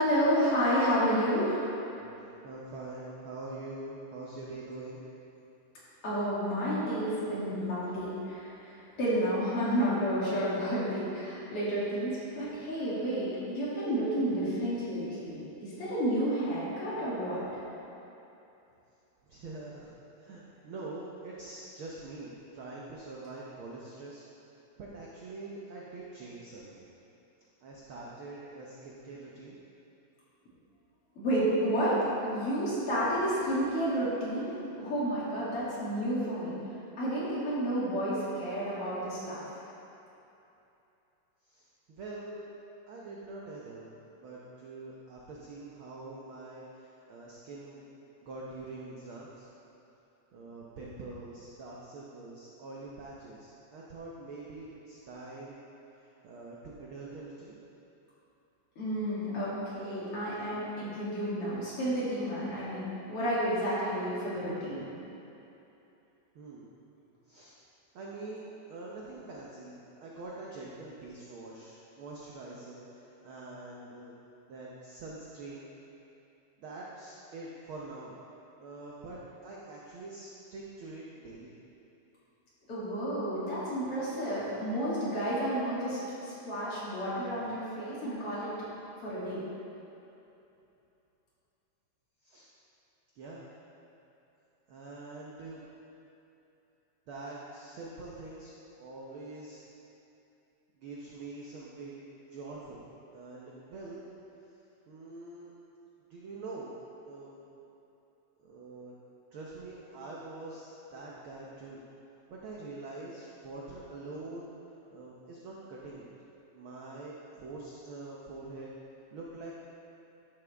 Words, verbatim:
Hello, hi, how are you? I'm fine. How are you? How's your day going? Oh, my day's been lovely till now. I'm not uh, sure about the later things. But hey, wait, you've been looking different lately. Is that a new haircut or what? Yeah. No, it's just me trying to survive college stress. But actually, I did change something. I started a skincare routine. Wait, what? You started a skincare routine? Oh my god, that's new for me. I didn't even know boys cared about this stuff. Well, I did not either. But uh, after seeing how my uh, skin got during exams, uh, pimples, dark circles, oily patches, I thought maybe it's time uh, to adult a little. Mm, okay, I am intrigued now. Spill the tea, man. I mean, what are you exactly doing for the routine? Hmm. I mean, uh, nothing fancy. I got a gentle face wash, moisturizer, and uh, that sunscreen. That's it for now. Uh, but I actually stick to it daily. Whoa, that's impressive. Most guys I know just splash water on their face and call it for a day. Yeah, and uh, that simple things always gives me something joyful. And well, mm, do you know? Uh, Uh, Trust me, I was that guy too. But I realized water alone um, is not cutting it. My force, uh, forehead looked like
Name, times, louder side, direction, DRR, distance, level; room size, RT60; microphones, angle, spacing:
voice 1, 0.0-1.6 6.0-8.7 9.0-17.4 31.1-32.0 32.2-36.5 37.0-39.4 58.8-64.9 82.7-88.5 89.0-89.5, equal, 50° left, -10 dB, 3.2 m, -31 dB
voice 2, 2.4-5.0 19.2-19.9 20.2-24.2 24.8-26.9 27.6-29.6 41.5-42.5 42.9-43.9 44.2-47.8 48.2-49.5 50.3-55.5 56.0-57.5 66.3-66.7 67.3-67.6 67.9-74.1 74.5-75.7 76.6-78.1 78.6-81.5 92.2-92.5 93.2-93.5 94.7-95.6 97.1-98.5 98.8-99.6 100.8-102.0 102.3-102.8 103.1-104.1 104.9-105.5 106.1-106.8 107.0-107.4 108.4-108.9 109.3-111.8 112.3-114.5 114.9-116.1 116.5-118.7 119.1-119.5, right 2 dB, 70° right, -4 dB, 1.3 m, -44 dB
12.0 x 7.3 x 3.4 m, 2.9 s
omnidirectional pair, 3.4 m